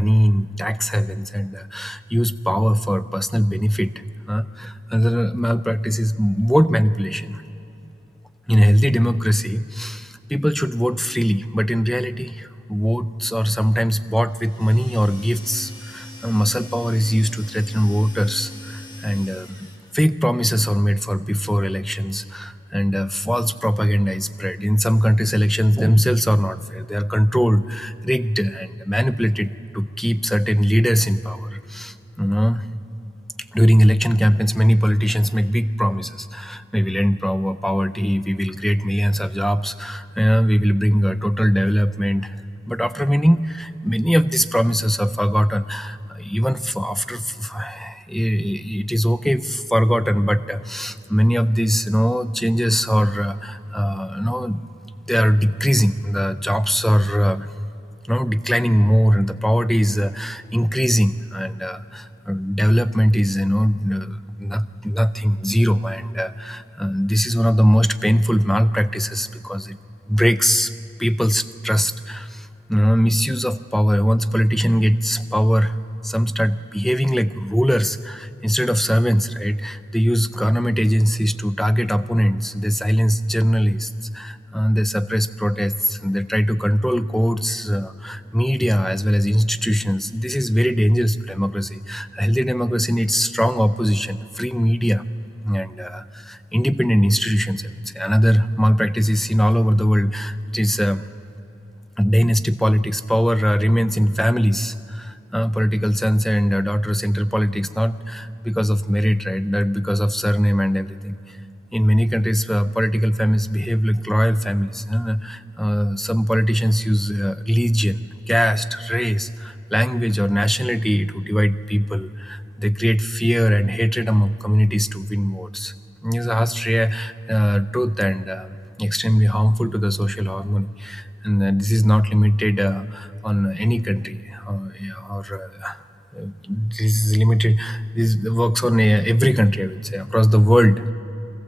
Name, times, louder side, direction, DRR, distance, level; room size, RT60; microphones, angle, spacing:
voice 1, 0.0-3.9 4.3-7.4 8.5-32.7 33.5-42.4 42.7-54.7 55.1-57.5 58.1-69.8 70.1-70.7 71.0-95.0 95.4-101.1 102.0-111.4 111.7-118.0 118.3-125.7 126.0-135.8 136.1-140.9, equal, ahead, 12 dB, 0.4 m, -20 dB
sound 1, 14.3-20.2, left 2 dB, 25° left, 1.5 m, -42 dB
23.0 x 17.0 x 7.4 m, 2.9 s
head